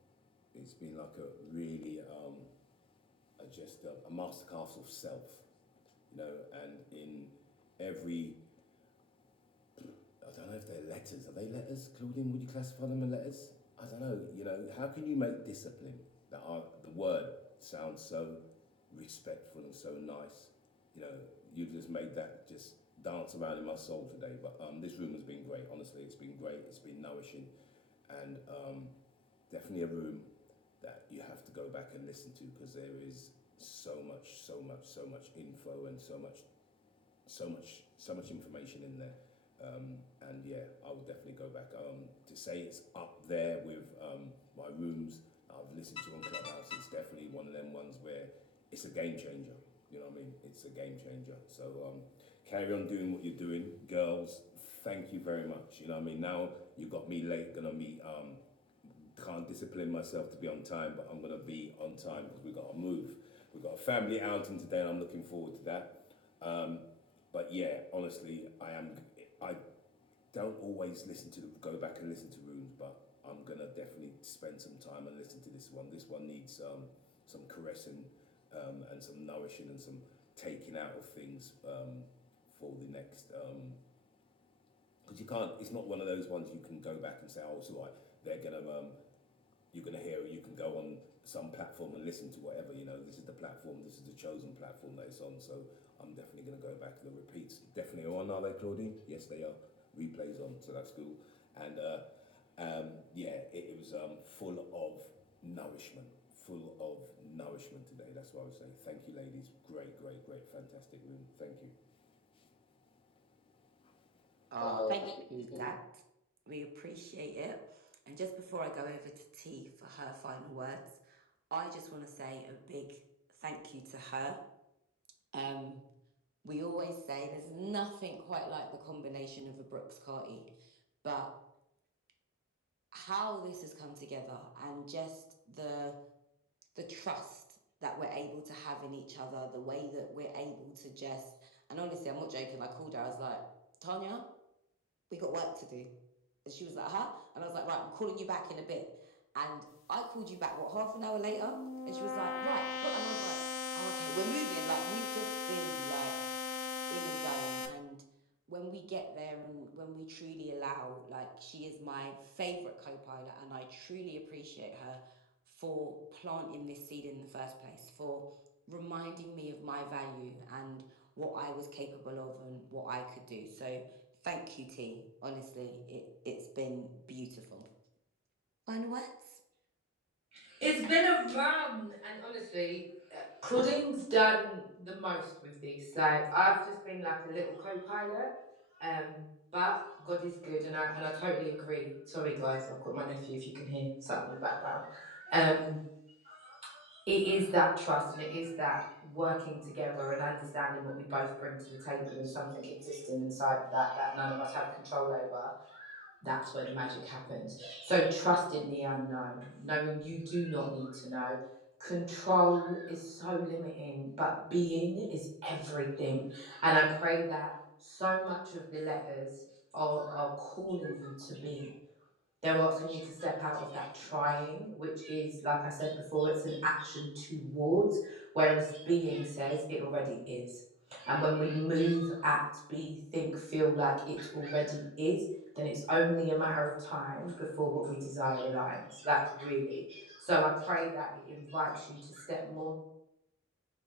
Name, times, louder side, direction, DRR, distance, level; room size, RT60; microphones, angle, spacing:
voice 1, 0.5-2.5 3.4-5.4 6.1-7.3 7.8-8.3 9.8-10.0 10.2-16.0 16.3-17.3 17.6-18.4 18.9-20.5 20.9-27.7 28.1-28.9 29.5-30.3 30.8-33.3 33.6-36.4 37.3-39.2 39.6-45.2 45.5-48.3 48.7-49.6 49.9-58.4 58.8-65.9 66.4-66.9 67.3-69.6 70.3-73.0 73.2-76.9 77.3-78.1 78.5-80.0 80.4-82.1 82.6-83.8 85.0-89.0 89.7-95.7 96.0-99.6 99.9-101.3 101.5-102.0 102.3-105.1 105.4-106.1 106.4-111.7 114.6-115.2 115.5-115.7, left 3 dB, 25° left, 8 dB, 0.3 m, -43 dB
voice 2, 114.5-115.8 116.5-117.6 118.1-120.8 121.1-121.2 121.5-123.0 123.4-124.4 125.3-125.8 126.4-130.7 131.0-131.3 132.9-135.2 135.5-135.9 136.8-137.4 137.8-143.4 143.8-144.3 145.1-145.9 146.5-151.6 151.9-153.4 153.7-156.2 156.9-158.0 158.5-165.1 165.6-168.2 168.7-173.8 174.2-177.7 178.7-179.1, right 3 dB, 50° right, 5 dB, 0.6 m, -41 dB
sound 1, 151.2-157.7, left 5 dB, 75° left, 0.6 m, -38 dB
voice 3, 180.4-182.8 183.1-188.3 188.8-189.2 189.5-195.8 196.2-211.4 211.8-217.5 217.8-219.3 219.7-221.7 222.4-230.5 230.9-232.4 232.7-235.2 235.5-242.7, right 1 dB, 30° right, -6 dB, 1.5 m, -33 dB
4.1 x 3.2 x 4.0 m, 0.80 s
head